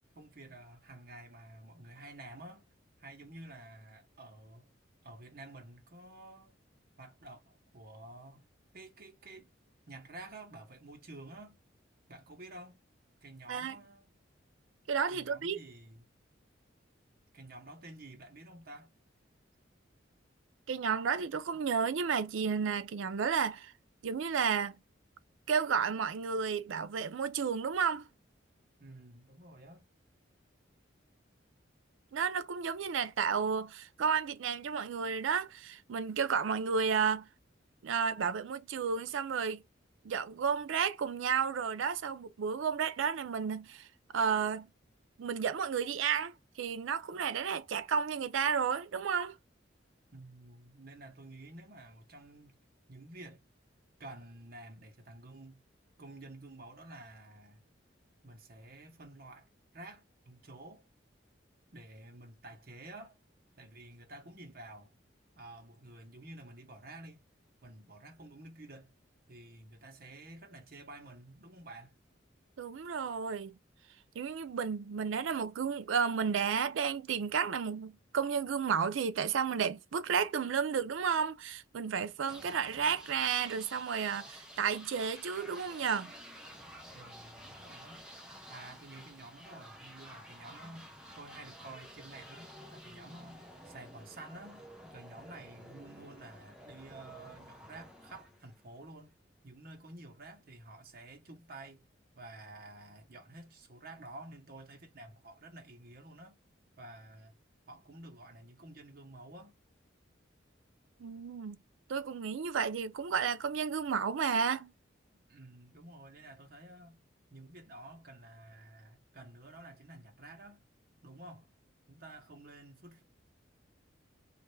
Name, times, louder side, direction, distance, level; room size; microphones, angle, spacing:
voice 1, 0.2-2.7 3.0-4.7 5.0-6.5 7.0-8.4 8.7-9.5 9.9-11.6 12.1-12.8 13.2-14.1 15.1-16.1 17.3-18.9 28.8-29.8 50.1-52.6 52.9-53.5 54.0-55.6 56.0-57.6 58.2-60.9 61.7-63.2 63.6-64.9 65.4-67.2 67.6-68.9 69.3-71.9 86.9-88.1 88.5-94.7 94.9-99.1 99.4-101.8 102.2-106.4 106.8-107.4 107.7-109.5 115.3-117.0 117.3-120.7 121.0-121.5 121.9-123.0, right 2 dB, 50° right, 0.8 m, -51 dB
voice 2, 14.9-15.6 20.7-23.7 24.0-24.8 25.5-28.1 32.1-37.3 37.8-39.6 40.0-43.9 44.1-44.7 45.2-49.4 72.6-73.6 74.2-86.1 111.0-111.6 111.9-114.7, right 6 dB, 85° right, 0.4 m, -32 dB
sound 1, 82.3-99.0, equal, 5° right, 0.6 m, -52 dB
3.1 x 2.4 x 3.1 m
head